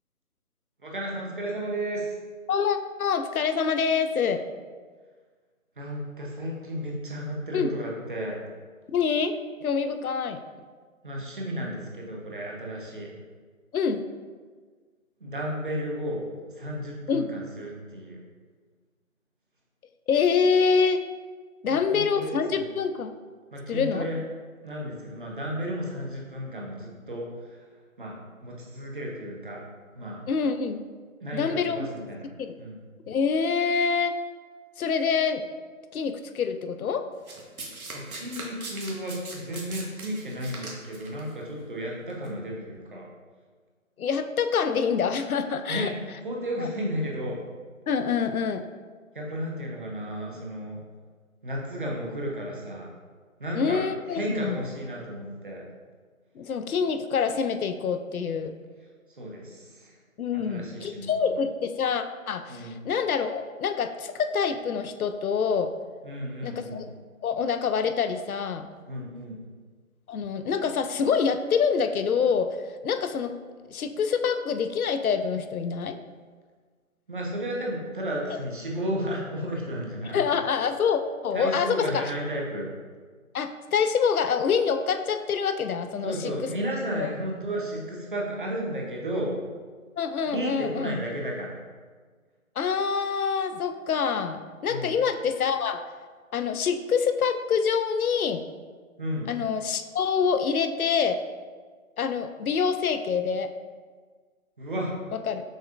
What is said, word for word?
若菜さんお疲れ様です。どうも、お疲れ様です。なんか最近めっちゃハマってることがあって、何興味深い。まあ趣味なんですけど、これ新しい。うん、ダンベルを30うん。分間するっていう。えー、ダンベルを30分そう。間まあするの？筋トレなんですけど、まあダンベルもさんじゅっぷんかんもずっと、まあ持ち続けるというか、まあうんうん。何かを飛ダンベルを持ちばすみたいな。続ける。うん。えー、それで筋肉つけるってこと？筋肉は全然ついてないんですけど、なんかちょっとやった感が出るというか、やった感でいいんだ。ね、工程がないんだけど、うんうんうん。やっぱなんていうのかな、その、夏がもう来るからさ、なうんか変化が欲ーしいなと思って、ん。その筋肉から攻めていこうっていう。そうです。うん、き筋新しい趣味。肉ってさ、あ、うん。なんだろう、なんかつくタイプの人と、うんうんなんかそのお、お腹割れたりさ、うん。うんうん。あの、なんかさ、すごいやってるんだけど、なんかその、シックスパックできないタイプの人いない？まあそれはでも、ただ単に脂肪が多い人なんじゃない？あ、あ、そうあ、そうかそうか。体脂肪が足りないタイプ。あ、体脂肪があ上に乗っかっちゃってるわけだ、そのそうそう。シックスパ皆さんックの。本当はシックスパックあるんだけど、うんうん見えてこないだうんうん。けだから。ああ、そっか。なんか今うんってさ、あの、シックスパック状に、うん。うん。あの、脂肪を入れて、あの、美容整形で、うわ、わかる。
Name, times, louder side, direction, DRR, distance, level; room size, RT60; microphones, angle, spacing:
voice 1, 0.8-2.2 5.8-8.4 11.0-13.1 15.2-16.2 16.5-18.2 21.7-22.6 23.5-24.2 24.6-27.6 28.0-29.6 30.0-30.2 31.2-32.2 32.6-32.8 37.9-43.1 45.7-45.9 46.2-47.4 49.1-50.8 51.4-52.9 53.4-53.8 54.1-55.7 59.1-60.0 60.3-61.1 62.5-62.7 66.0-66.8 68.9-69.4 77.1-80.2 81.3-82.7 86.0-89.3 90.3-91.6 94.7-94.9 99.0-99.3 104.6-104.9, equal, 35° right, -2 dB, 0.8 m, -33 dB
voice 2, 2.5-4.4 7.5-7.7 8.9-10.4 13.7-14.0 17.1-17.3 20.1-21.1 21.6-23.1 23.7-24.0 30.3-30.9 31.3-31.9 32.4-32.6 33.1-34.2 34.8-35.5 35.9-37.1 44.0-45.9 46.6-46.7 47.9-48.7 53.5-54.7 56.4-58.5 60.2-65.7 66.4-66.9 67.2-68.7 70.1-73.3 73.7-76.0 78.3-78.4 80.1-82.1 83.3-86.5 87.0-87.1 90.0-91.0 92.6-95.8 96.3-98.4 99.3-101.2 102.0-103.5 105.1-105.4, left 6 dB, 85° left, 9 dB, 0.5 m, -26 dB
Domestic sounds home sounds, 37.3-41.2 42.1-42.3, right 3 dB, 80° right, 1.3 m, -39 dB
6.3 x 3.2 x 2.4 m, 1.5 s
figure-of-eight pair, 165°, 42 cm